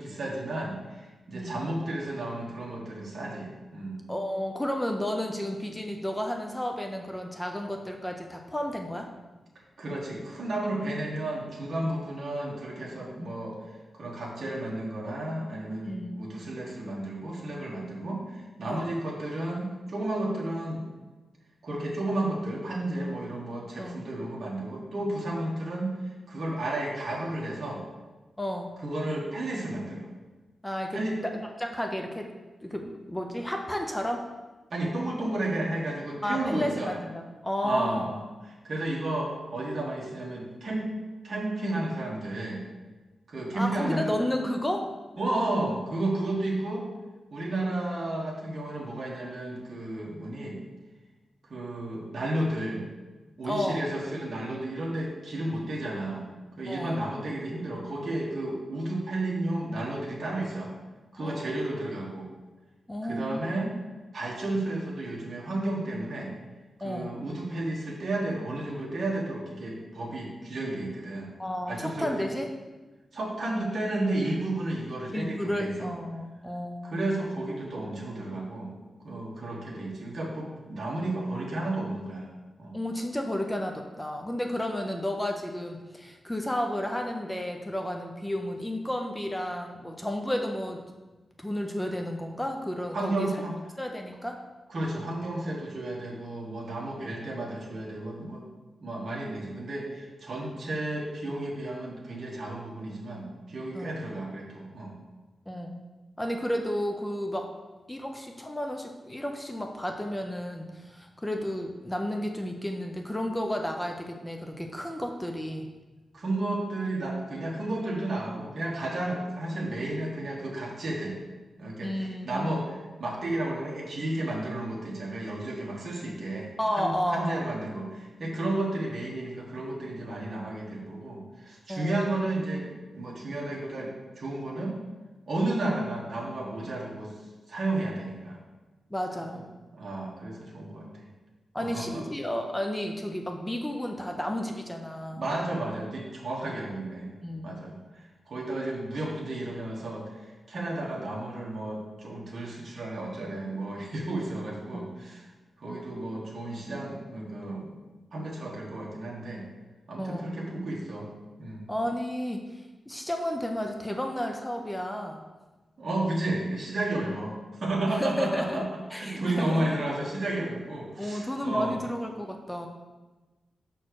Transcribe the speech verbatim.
비싸지만 이제 음. 잡목들에서 나오는 그런 것들은 싸지. 음. 어, 그러면 너는 지금 비즈니스, 너가 하는 사업에는 그런 작은 것들까지 다 포함된 거야? 그렇지. 큰 나무를 베내면 중간 부분은 그렇게 해서 뭐 그런 각재를 만든 거나 아니면 음. 우드 슬랩을 만들고 슬랩을 만들고 나머지 어, 것들은 조그만 것들은 그렇게 조그만 것들 판재 뭐 이런 뭐 어, 제품들 이런 거 만들고 또 부상물들은 그걸 아래에 가루를 내서 어. 그거를 펠릿을 만들어. 아, 그, 펠릿 나- 납작하게 이렇게, 그, 뭐지? 합판처럼? 아니 동글동글하게 해가지고 아, 태우는 거 펠렛을 있어. 만든다. 어, 어. 그래서 이거 어디다 많이 쓰냐면 캠 캠핑하는 사람들 그 아, 캠핑하는 거기다 사람들 넣는 그거? 어, 어, 그거, 그것도 있고, 우리나라 같은 경우에는 뭐가 있냐면, 그, 뭐니, 그, 난로들, 어, 온실에서 쓰는 난로들, 이런데 기름 못 대잖아. 그 일반 어. 나무 떼기도 힘들어. 거기에 그 우드 펠let용 난로들이 따로 있어. 그거 재료로 들어가고. 그 어, 다음에 발전소에서도 요즘에 환경 때문에 그 어. 우드 펠릿을 떼야 되는, 어느 정도 떼야 되도록 이게 법이 규정이 돼 있거든. 어, 발전소에 석탄 대신 석탄도 떼는데 일부분을 이거를 떼게끔 돼 일부를, 있어. 어, 어. 그래서 거기도 또 엄청 들어가고, 그, 그렇게 돼 있지. 그러니까 뭐, 나무니까 버릴 게 하나도 없는 거야. 어. 어, 진짜 버릴 게 하나도 없다. 근데 그러면은 너가 지금 그 사업을 하는데 들어가는 비용은 인건비랑 뭐 정부에도 뭐 돈을 줘야 되는 건가? 그런 거기에 환경, 환- 사람들이 써야 되니까? 그렇지. 환경세도 줘야 되고, 뭐, 나무 벨 때마다 줘야 되고, 뭐, 뭐, 많이 내지. 근데 전체 비용에 비하면 굉장히 작은 부분이지만, 비용이 꽤 응, 들어가, 그래도. 어. 응. 아니 그래도 그 막 일억씩 천만 원씩 일억씩 막 받으면은 그래도 남는 게 좀 있겠는데 그런 거가 나가야 되겠네. 그렇게 큰 것들이. 큰 것들이, 나, 그냥 큰 것들도 나가고, 그냥 가장, 사실 메인은 그냥 그 각재들. 어, 이렇게 음. 나무 막대기라고 그러는 게 길게 만들어 놓은 것도 있잖아. 그 여기저기 막 쓸 수 있게. 어, 판, 판자로 어, 만들고. 이제 그런 것들이 메인이니까 그런 것들이 이제 많이 나가게 될 거고. 어. 중요한 어. 거는 이제, 뭐 중요하다기보다 좋은 거는 어느 나라나 나무가 모자르고 사용해야 되니까. 그, 맞아. 아, 그래서 좋은 것 같아. 아니, 어, 심지어, 아니, 저기 막 미국은 다 나무집이잖아. 맞아, 맞아. 네 정확하게 알고 있네. 음. 맞아. 거기다가 지금 무역 분쟁 이러면서 캐나다가 나무를 뭐 좀 덜 수출하네 어쩌네 뭐 이러고 있어가지고 거기도 뭐 좋은 시장 어, 그 판매처가 될 것 같긴 한데 아무튼 어. 그렇게 보고 있어. 음. 아니, 시작만 되면 아주 대박날 사업이야. 어, 그치. 시작이 어려워. 돈이 너무 많이 들어가서 시작이 어렵고 어, 돈은 많이 어. 들어갈 것 같다.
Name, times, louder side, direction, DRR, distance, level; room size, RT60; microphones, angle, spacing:
voice 1, 0.0-4.0 9.8-13.5 14.0-20.8 21.6-25.9 26.3-27.8 28.8-30.0 30.9-31.2 34.7-36.9 37.6-38.2 38.6-40.9 41.2-42.6 43.3-44.5 45.2-46.9 47.3-50.6 51.5-52.8 53.4-56.3 56.6-60.7 61.1-62.3 63.0-63.7 64.1-66.3 66.8-71.3 71.7-72.3 73.1-75.9 76.8-78.7 79.0-82.3 82.6-82.8 92.9-93.5 94.7-98.4 98.8-105.0 116.1-121.2 121.6-134.7 135.3-137.1 137.5-138.4 139.3-139.4 139.7-141.1 141.6-142.0 145.1-147.1 147.4-147.7 148.3-155.2 155.6-157.7 158.1-159.5 159.9-161.1 161.4-161.6 165.8-167.3 167.6-168.6 168.9-171.8, right 1 dB, 50° right, -3 dB, 1.4 m, -32 dB
voice 2, 4.1-9.1 13.2-13.3 15.8-16.3 18.7-19.0 23.8-24.0 28.4-28.7 30.6-31.3 31.6-32.3 32.6-34.2 36.2-38.1 43.5-44.9 53.4-53.9 56.7-57.1 61.2-61.6 62.9-63.5 66.8-67.2 71.4-72.5 75.1-77.0 82.7-90.8 91.4-93.4 93.8-94.4 103.7-104.0 105.5-105.8 106.2-107.4 107.9-115.7 117.6-117.8 121.8-122.6 126.6-127.5 131.7-132.2 135.5-135.6 138.9-139.5 141.5-145.2 147.2-147.6 154.7-154.9 160.0-160.4 161.7-162.6 162.9-165.2 167.0-167.1 167.9-169.8 171.0-172.7, left 1 dB, 10° left, 3 dB, 0.6 m, -32 dB
5.7 x 4.4 x 6.3 m, 1.2 s
wide cardioid pair, 155°, 0 cm